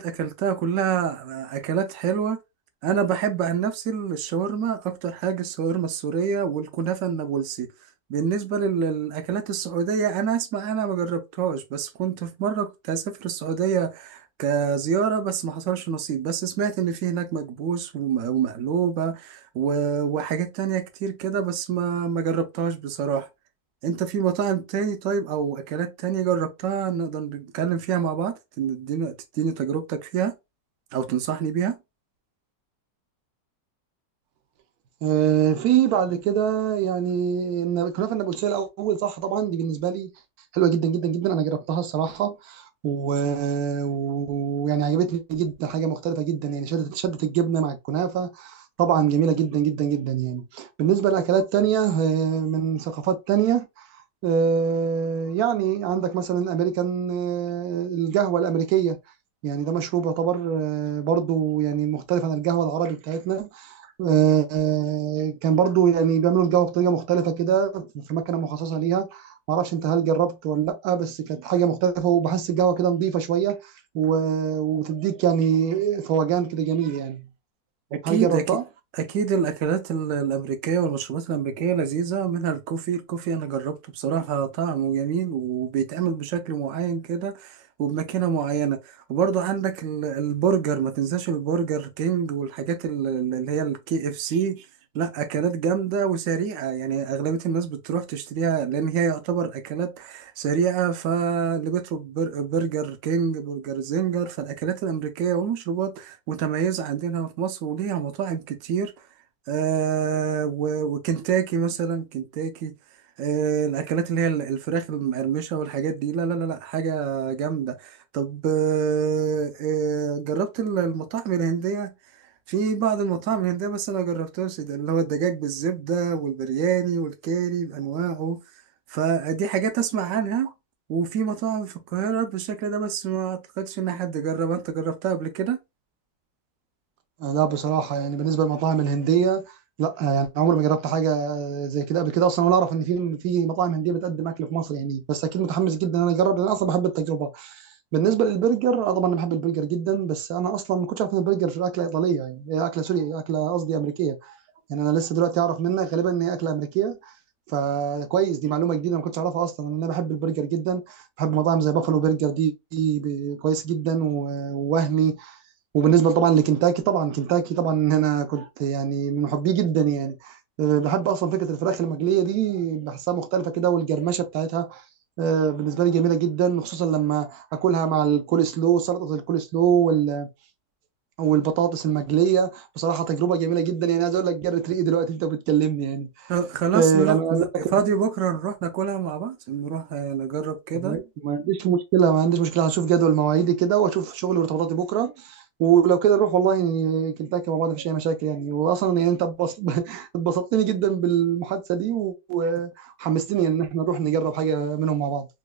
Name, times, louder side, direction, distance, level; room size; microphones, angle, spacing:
voice 1, 0.0-2.4 2.8-7.7 8.1-23.3 23.8-30.3 30.9-31.8 77.9-78.4 79.0-94.6 94.9-108.9 109.5-112.7 113.2-121.9 122.5-128.4 128.9-130.5 130.9-135.6 186.3-187.4 187.7-191.0, right 7 dB, 90° right, 0.7 m, -26 dB
voice 2, 35.0-40.1 40.5-53.7 54.2-59.0 59.4-73.6 73.9-77.3 78.0-78.6 137.2-139.4 139.8-147.6 147.9-154.3 154.7-157.0 157.5-165.4 165.7-174.8 175.2-180.3 181.2-186.3 186.7-187.7 190.7-205.3, right 8 dB, 70° right, 0.9 m, -23 dB
4.1 x 2.2 x 2.3 m
omnidirectional pair, 1.9 m